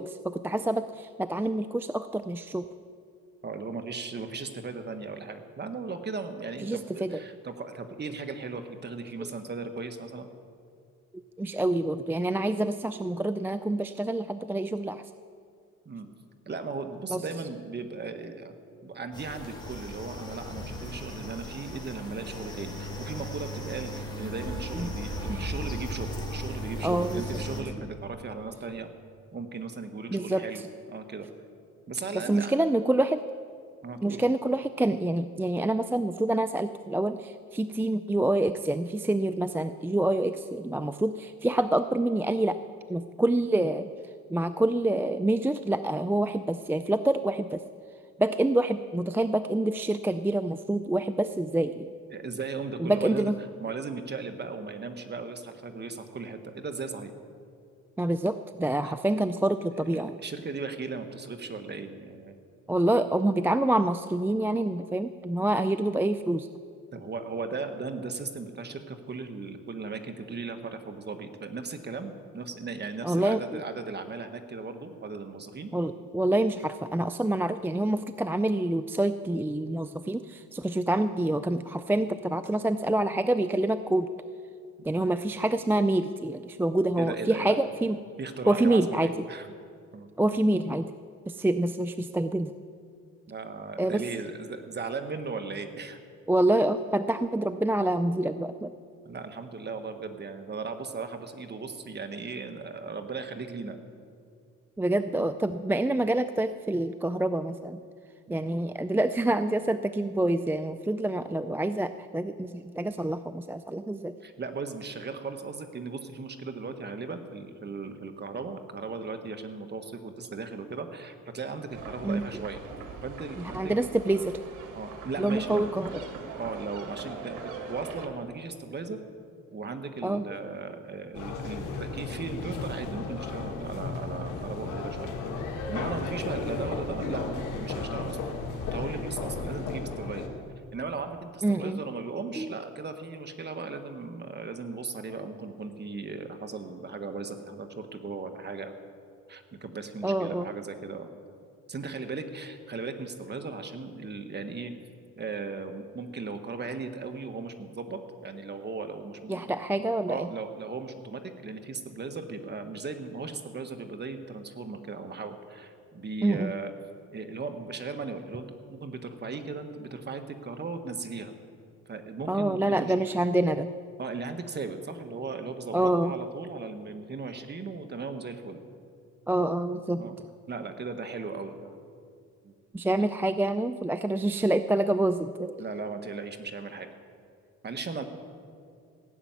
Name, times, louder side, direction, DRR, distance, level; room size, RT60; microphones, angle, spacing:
voice 1, 0.0-2.6 6.6-7.2 9.2-9.3 11.1-15.0 17.1-17.2 24.7-24.9 25.3-25.5 26.8-27.2 27.8-27.9 30.1-30.5 32.3-33.2 34.0-42.6 42.9-43.9 44.3-47.6 48.2-51.9 52.8-53.4 58.0-60.1 62.7-66.5 73.0-73.4 75.7-84.1 84.8-88.0 88.5-89.1 90.2-90.9 91.3-92.5 93.8-94.0 96.3-98.7 104.8-107.8 108.3-114.2 122.0-122.2 123.5-124.4 125.2-126.1 130.0-130.2 141.4-141.8 142.4-142.5 150.0-150.5 159.3-160.3 166.2-166.5 172.3-173.7 175.7-176.1 179.3-180.1 182.7-185.6, right 1 dB, 5° right, 11 dB, 0.4 m, -27 dB
voice 2, 3.4-10.3 15.8-16.1 16.4-18.5 18.8-28.9 29.3-31.3 31.9-32.5 33.8-34.2 52.1-53.3 53.6-57.1 58.8-59.2 59.8-62.4 66.9-75.7 84.9-85.1 86.9-87.6 88.2-89.5 89.9-90.1 93.3-96.0 99.0-103.8 105.2-105.3 108.3-108.4 114.2-122.6 123.0-123.9 124.7-125.6 126.3-129.0 129.5-135.1 135.7-138.3 138.7-140.3 140.7-148.7 149.3-151.1 151.7-154.7 155.2-166.7 167.1-171.3 171.9-173.2 174.0-178.6 180.0-180.1 180.5-181.8 182.4-182.5 185.6-187.0 187.6-188.0, right 4 dB, 35° right, 7 dB, 1.4 m, -37 dB
sound 1, 19.1-27.6, equal, 15° left, 4.5 m, -36 dB
sound 2, 121.7-128.1, right 5 dB, 90° right, 1.5 m, -41 dB
sound 3, 131.1-140.3, left 4 dB, 85° left, 1.9 m, -34 dB
16.5 x 7.0 x 9.4 m, 2.3 s
cardioid pair, 90°, 30 cm